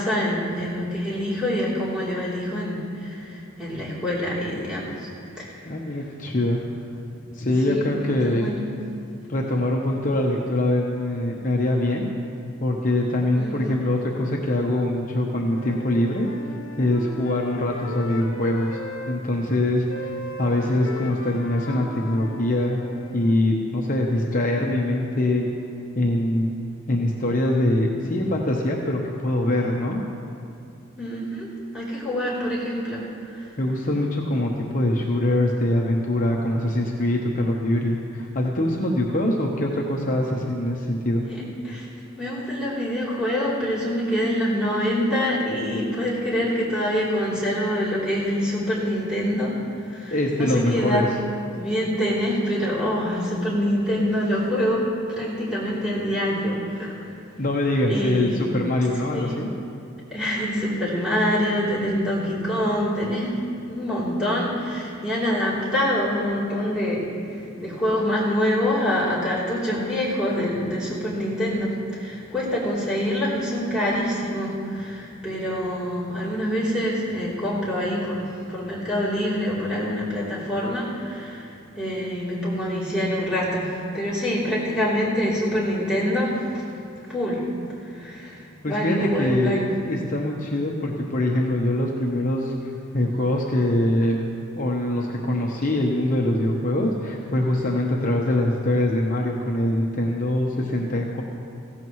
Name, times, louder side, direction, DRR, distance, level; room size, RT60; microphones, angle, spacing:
voice 1, 0.0-5.1 5.4-5.8 7.6-8.6 13.4-13.6 31.0-33.5 41.2-51.1 51.5-57.0 57.9-58.4 59.1-59.4 60.1-63.4 63.7-86.6 87.1-87.4 87.8-89.7, equal, 5° right, -9 dB, 3.4 m, -26 dB
voice 2, 5.6-6.6 7.3-8.5 9.3-12.1 12.6-16.3 16.8-18.8 19.1-20.1 20.4-22.8 23.1-25.4 25.9-26.5 26.9-30.0 33.6-41.3 50.1-51.1 57.4-59.5 88.6-94.2 94.6-101.2, left 1 dB, 40° left, -1 dB, 0.9 m, -23 dB
Wind instrument woodwind instrument, 15.3-19.2 19.9-23.4, left 1 dB, 65° left, 1.2 m, -37 dB
16.0 x 14.5 x 3.2 m, 2.5 s
head